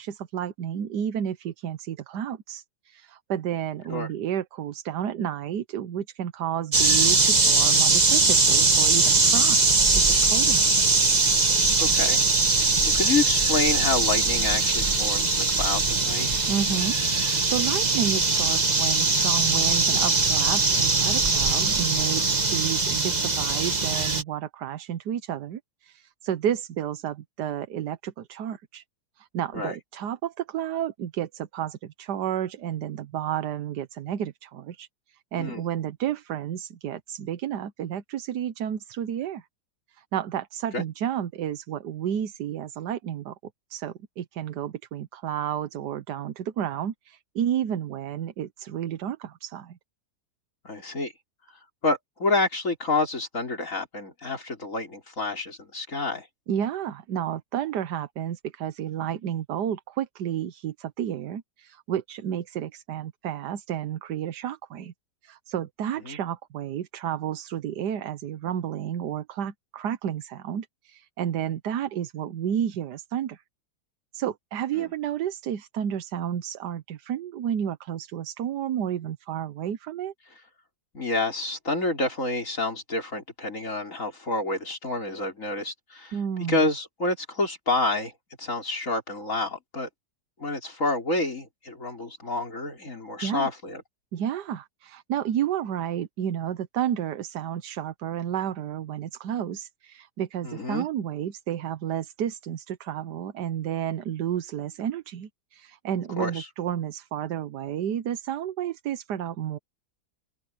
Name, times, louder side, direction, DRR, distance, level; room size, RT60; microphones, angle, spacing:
voice 1, 0.0-10.7 16.5-17.0 17.2-28.8 29.2-39.4 39.9-43.3 43.7-49.8 56.5-64.9 65.2-73.4 74.1-80.1 86.1-86.7 93.2-93.5 94.1-109.6, right 10 dB, 90° right, 1.5 m, -31 dB
sound 1, 6.7-24.2, right 3 dB, 25° right, 1.5 m, -21 dB
voice 2, 11.8-12.2 12.8-16.3 29.5-29.7 35.4-35.6 40.7-40.8 50.6-51.1 51.8-56.3 66.0-66.2 74.8-74.9 80.9-86.1 86.5-88.1 88.4-89.9 90.4-93.8 100.4-100.9 106.2-106.4, left 3 dB, 50° left, 5.0 m, -28 dB
open air
omnidirectional pair, 1.7 m